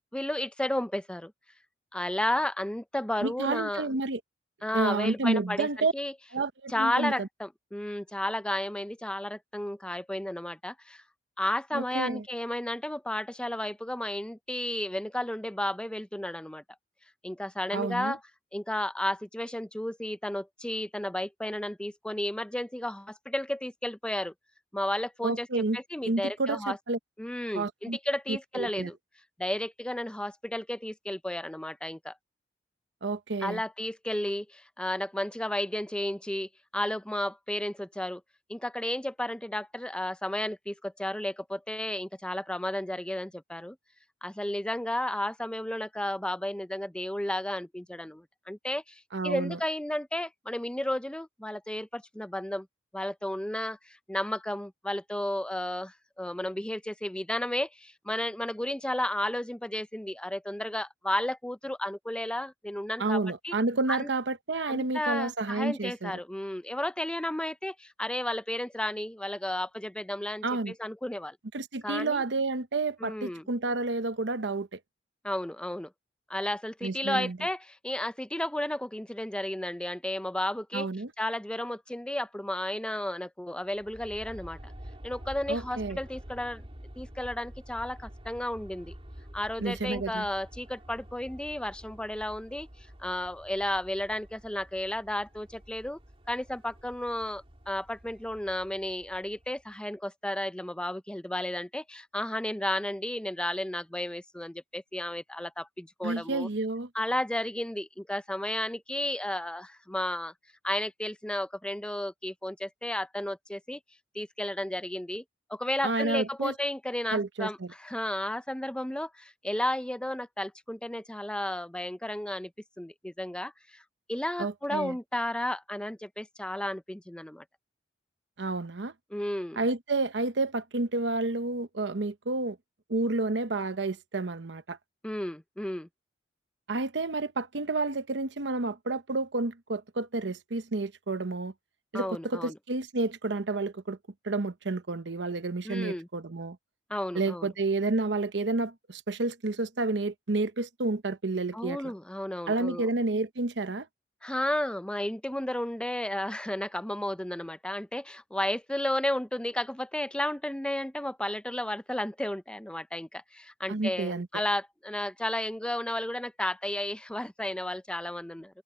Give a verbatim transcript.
వీళ్ళు ఇటు సైడ్ వంపేసారు. అలా అంత మీ బరువు నా కాలింకా మరి ఆ! ఆహ్, వేలు అంటే పైన ముద్దంటే పడేసరికి చాలా చాలా వెయిటుంటుంది కదా! రక్తం. హ్మ్. చాలా గాయమైంది. చాలా రక్తం కారిపోయిందన్నమాట. ఆ ఓకే. సమయానికి ఏమైందంటే మా పాఠశాల వైపుగా మా ఇంటి వెనకాలుండే బాబాయ్ వెళ్తున్నాడన్నమాట. ఇంకా సడెన్‌గా అవునా? ఇంకా ఆ సిట్యుయేషన్ చూసి తనొచ్చి తన బైక్ పైన నన్ను తీసుకొని ఎమర్జెన్సీగా హాస్పిటల్‌కే తీసుకెళ్ళిపోయారు. మా వాళ్ళకి ఫోను చేసి ఓకే. ఇన్ చెప్పేసి మీరు ఇంటికి కూడా డైరెక్ట్‌గా హాస్ చెప్పలేదు. హ్మ్. ఇంటికి హాస్పిటల్‌కి కూడా తీసుకెళ్ళలేదు. తీసుకెళ్ళిపోయారు. డైరెక్ట్‌గా నన్ను హాస్పిటల్‌కే తీసుకెళ్ళిపోయారన్నమాట ఇంకా. ఓకే. అలా తీసుకెళ్ళి ఆహ్, నాకు మంచిగా వైద్యం చేయించి, ఆలోపు మా పేరెంట్సొచ్చారు. ఇంకక్కడ ఏం చెప్పారంటే డాక్టర్ ఆహ్, సమయానికి తీసుకొచ్చారు. లేకపోతే ఇంకా చాలా ప్రమాదం జరిగేదని చెప్పారు. అసలు నిజంగా ఆ సమయంలో నాకు ఆ బాబాయ్ నిజంగా దేవుడిలాగా అనిపించాడన్నమాట. అంటే అవును. ఇదెందుకయిందంటే మనం ఇన్ని రోజులు వాళ్ళతో ఏర్పరచుకున్న బంధం, వాళ్ళతో ఉన్న నమ్మకం, వాళ్ళతో ఆహ్, ఆహ్, మనం బిహేవ్ చేసే విధానమే మన మన గురించి అలా ఆలోచింపజేసింది. అరే! తొందరగా వాళ్ళ కూతురు అనుకునేలా నేనున్నాను అవును. కాబట్టి అనుకున్నారు అన్ కాబట్టే ఆయన అంత మీకలా సహాయం సహాయం చేశారు. చేశారు. హ్మ్. ఎవరో తెలియని అమ్మాయయితే అరే! వాళ్ళ పేరెంట్స్ రాని వాళ్ళకి అప్పజెప్పేద్దాంలే అని అవును. చెప్పేసి అనుకునేవాళ్ళు. ఇక్కడ సిటీలో కానీ అదే అంటే హ్మ్. పట్టించుకుంటారో లేదో కూడా డౌటే. అవును. అవును. అలా అసలు సిటీలో నిజమేనండి. అయితే ఈ ఆ సిటీలో కూడా నాకొక ఇన్సిడెంట్ జరిగిందండి. అంటే మా బాబుకి అవునా? చాలా జ్వరమొచ్చింది. అప్పుడు మా ఆయన నాకు అవైలబుల్‌గా లేరన్నమాట. నేనొక్కదాన్నే ఓకే. హాస్పిటల్ తీసుకడా తీసుకెళ్ళడానికి చాలా కష్టంగా ఉండింది. ఆ రోజైతే నిజమే ఇంకా గదా! చీకటి పడిపోయింది. వర్షం పడేలా ఉంది. ఆహ్, ఎలా వెళ్ళడానికి అసలు నాకు ఎలా దారి తోచట్లేదు. కనీసం పక్కన ఆహ్, అపార్ట్‌మెంట్‌లో ఉన్న ఆమెని అడిగితే సహాయానికొస్తారా? ఇట్లా మా బాబుకి హెల్త్ బాలేదంటే "ఆహా! నేను రానండి. నేను రాలేను. నాకు భయమేస్తుందని" జెప్పేసి ఆమె అలా తప్పించుకోవడము. అయ్యయ్యో! అలా జరిగింది. ఇంకా సమయానికి ఆహ్, మా ఆయనకి తెలిసిన ఒక ఫ్రెండుకి ఫోను చేస్తే అతనొచ్చేసి తీసుకెళ్లడం జరిగింది. ఒకవేళ ఆయన అతను వచ్చేసి లేకపోతే ఇంక నేను ఆ హెల్ప్ సం చేశారు. ఆ! ఆ సందర్భంలో ఎలా అయ్యేదో నాకు తలుచుకుంటేనే చాలా భయంకరంగా అనిపిస్తుంది నిజంగా. ఇలా కూడా ఓకే. ఉంటారా అనని చెప్పేసి చాలా అనిపించిందనమాట. అవునా? హ్మ్. అయితే, అయితే పక్కింటి వాళ్ళు ఆహ్, మీకు ఊర్లోనే బాగా ఇష్టమనమాట. హ్మ్. హ్మ్. అయితే మరి పక్కింటి వాళ్ళ దగ్గర నుంచి మనం అప్పుడప్పుడు కొన్ని కొత్త కొత్త రెసిపీస్ నేర్చుకోవడమో, లేదా కొత్త అవును. కొత్త అవును. స్కిల్స్ నేర్చుకోవడం అంటే వాళ్ళకొకటి కుట్టడం వచ్చనుకోండి. వాళ్ళ దగ్గర మిషన్ హ్మ్. నేర్చుకోవడమో, అవును. అవును. లేకపోతే ఏదన్నా వాళ్ళకేదన్నా స్పెషల్ స్కిల్స్ వస్తే అవి నేర్ నేర్పిస్తూ ఉంటారు పిల్లలకి అవును. అట్లా. అవునవును. అలా ఆ! మీకేదైనా నేర్పించారా? ఆ! మా ఇంటి ముందర ఉండే ఆహ్, నాకు అమ్మమ్మ అవుతుందనమాట. అంటే వయసులోనే ఉంటుంది. కాకపోతే ఎట్లా ఉంటున్నాయంటే మా పల్లెటూరులో వరసలు అంతే ఉంటాయన్నమాట ఇంకా. అంటే అంతే. అంతే. అలా నా చాలా యంగ్‌గా ఉన్నవాళ్ళు గూడా నాకు తాతయ్య వరస అయిన వాళ్ళు చాలా మందున్నారు.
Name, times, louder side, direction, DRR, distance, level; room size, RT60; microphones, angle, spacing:
voice 1, 0.1-1.3 1.9-3.9 4.6-6.1 6.7-11.0 11.4-16.6 17.2-18.2 18.5-24.3 24.7-26.8 27.2-28.9 29.4-32.1 33.4-38.2 38.5-43.8 44.2-52.7 52.9-63.5 63.9-64.1 64.7-71.4 71.8-72.2 73.0-73.4 75.2-75.9 76.3-80.9 81.2-84.6 85.0-86.6 87.0-88.9 89.3-96.0 96.3-106.5 106.9-110.3 110.6-113.8 114.1-115.2 115.5-122.5 122.8-123.8 124.1-127.4 129.1-129.6 135.0-135.9 141.9-142.6 145.6-146.1 146.9-147.5 151.5-152.9 154.2-168.6, left 1 dB, 5° left, 0.5 m, -33 dB
voice 2, 3.2-4.2 4.7-5.9 6.3-7.3 11.7-12.2 17.7-18.2 25.2-25.8 26.0-27.0 27.5-28.0 28.3-28.9 33.0-33.6 49.1-49.6 63.0-66.2 70.4-70.7 71.5-74.8 76.8-77.4 80.7-81.1 85.5-86.0 89.6-90.3 106.0-106.9 115.8-116.5 117.1-117.7 124.4-125.0 128.4-128.9 129.6-132.6 132.9-134.8 136.7-141.5 141.9-144.0 144.2-146.6 147.1-151.9 152.5-153.9 163.7-164.3, right 3 dB, 80° right, 0.9 m, -30 dB
Aircraft, 83.6-99.7, equal, 35° right, 3.5 m, -49 dB
open air
head